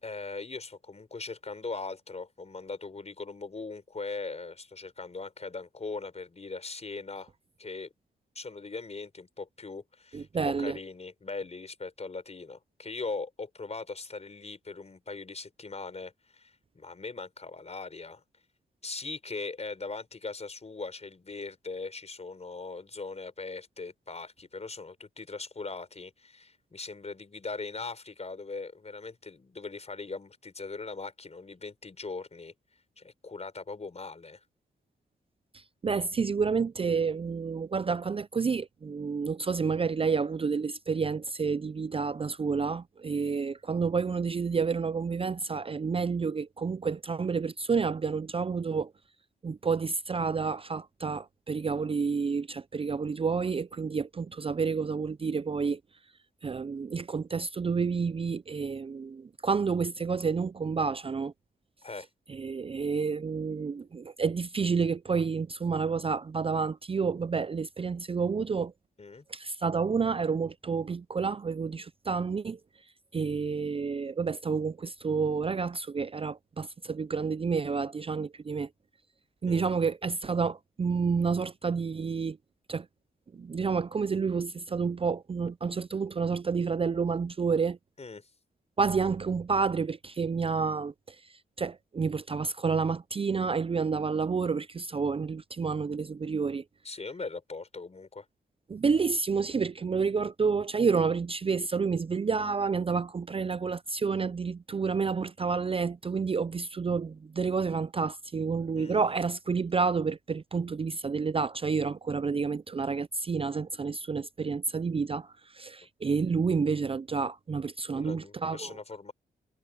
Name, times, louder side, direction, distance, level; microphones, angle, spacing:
voice 1, 0.0-7.3 7.6-7.9 8.4-18.2 18.8-32.5 33.0-34.4 61.8-62.1 69.0-69.3 79.5-79.7 88.0-88.3 96.8-98.3 108.8-109.0 117.9-119.1, left 3 dB, 40° left, 5.1 m, -40 dB
voice 2, 10.1-10.8 35.5-48.9 49.4-55.8 56.4-61.3 62.3-68.7 69.3-72.6 73.1-78.7 79.4-82.4 82.7-82.9 83.3-87.8 88.8-96.6 98.7-118.7, right 5 dB, 30° right, 0.5 m, -29 dB
cardioid pair, 65°, 18 cm